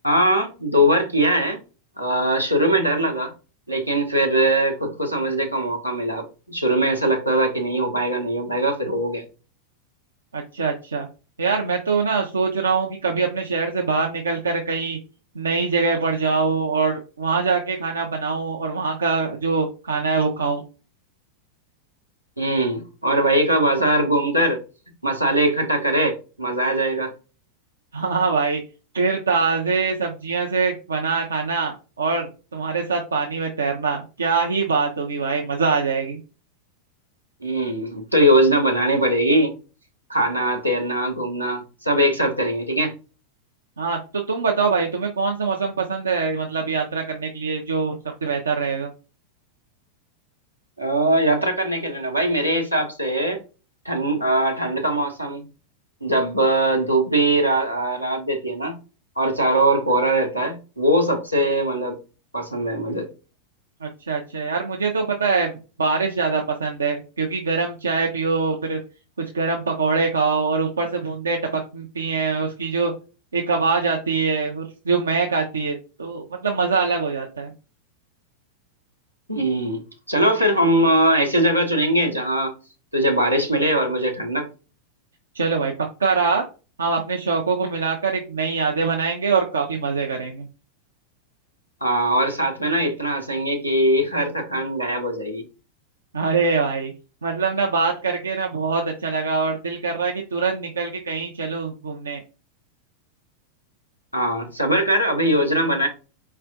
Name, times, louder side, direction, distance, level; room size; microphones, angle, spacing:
voice 1, 0.0-1.6 2.0-3.3 3.7-9.3 22.4-24.6 25.0-27.1 37.4-39.5 40.1-42.9 50.8-53.4 53.8-55.4 56.0-58.8 59.2-62.0 62.3-63.1 79.3-79.8 80.1-82.5 82.9-84.5 91.8-95.4 104.1-105.9, right 1 dB, 90° right, 1.0 m, -21 dB
voice 2, 10.3-11.1 11.4-15.0 15.4-20.6 27.9-28.6 28.9-36.2 43.8-44.0 44.3-48.9 63.8-65.5 65.8-68.8 69.2-72.9 73.3-77.5 85.3-85.7 86.0-86.4 86.8-90.5 96.1-96.9 97.2-102.2, right 4 dB, 70° right, 0.6 m, -23 dB
4.6 x 3.2 x 2.5 m
figure-of-eight pair, 90°, 0 cm